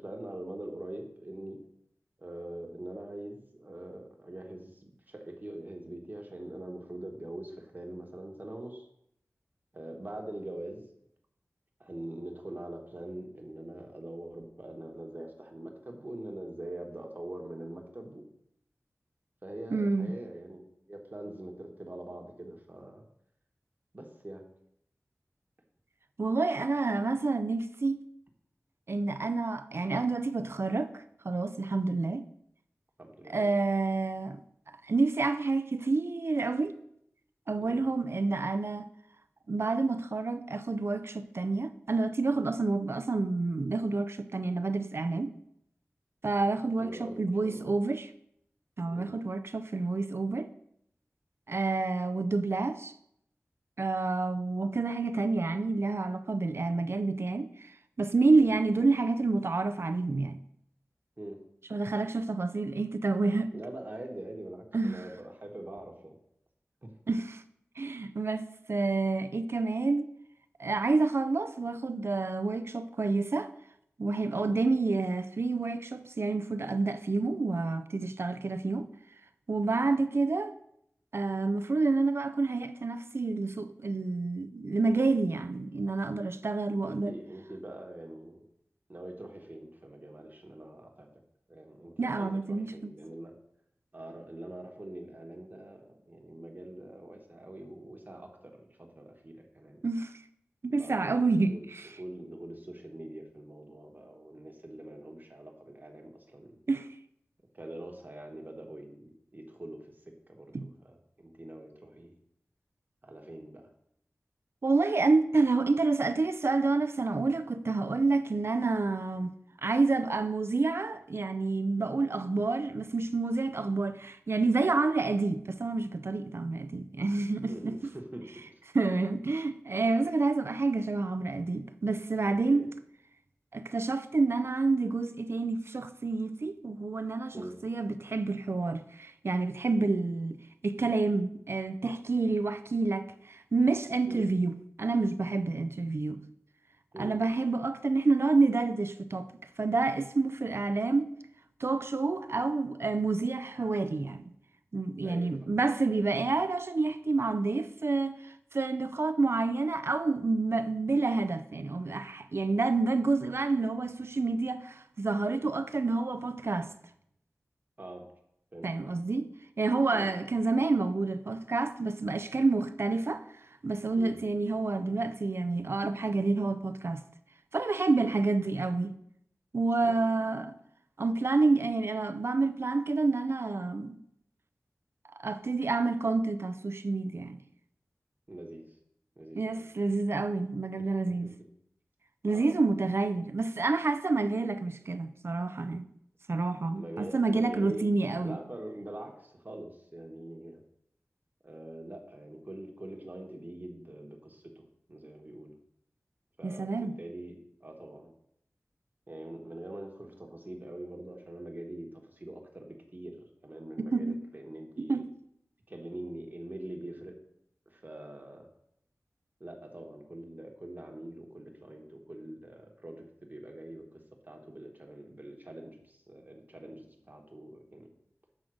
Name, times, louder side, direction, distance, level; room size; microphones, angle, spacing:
voice 1, 0.0-1.6 2.2-8.9 9.7-10.8 11.8-18.2 19.4-23.0 23.9-24.4 33.0-33.5 37.6-37.8 46.8-47.7 48.9-49.1 58.3-58.6 61.2-61.4 63.5-66.1 66.8-66.9 74.3-74.6 86.8-88.4 88.9-91.1 91.5-93.3 93.9-99.8 100.7-101.6 102.0-106.6 107.5-110.0 110.3-112.1 113.0-113.6 127.5-128.6 132.3-132.7 137.3-137.6 144.1-144.3 146.9-147.2 155.0-155.5 167.8-168.1 168.5-168.7 169.9-170.1 174.0-174.2 178.1-178.2 179.8-179.9 188.3-188.8 189.2-190.0 190.8-191.3 192.3-192.6 196.7-197.9 198.2-200.6 201.4-204.6 204.9-205.5 206.4-207.4 207.6-208.1 209.1-215.0 215.7-217.2 217.7-218.5 219.4-227.9, right 1 dB, 40° right, 1.3 m, -44 dB
voice 2, 19.7-20.1 26.2-28.0 28.9-32.2 33.3-34.4 34.8-36.7 37.5-38.9 39.5-45.3 46.2-48.1 48.8-50.5 51.5-52.9 53.8-57.7 58.0-60.4 61.7-63.5 64.7-65.0 67.1-67.4 67.8-70.1 70.6-73.5 74.0-78.9 79.5-80.5 81.1-87.1 92.0-92.9 99.8-100.1 100.6-101.9 106.7-106.9 110.5-110.7 114.6-119.3 119.6-127.9 128.7-132.7 133.5-137.4 137.6-146.2 147.0-149.3 149.6-151.1 151.6-154.2 154.7-166.7 168.6-169.3 169.6-173.3 173.6-177.0 177.5-178.9 179.5-180.5 181.0-184.0 185.2-187.4 189.4-191.3 192.2-195.9 196.3-198.4 206.4-206.9 213.8-214.2 214.8-215.1, right 3 dB, 60° right, 0.5 m, -29 dB
7.4 x 3.8 x 6.2 m
wide cardioid pair, 65°, 5 cm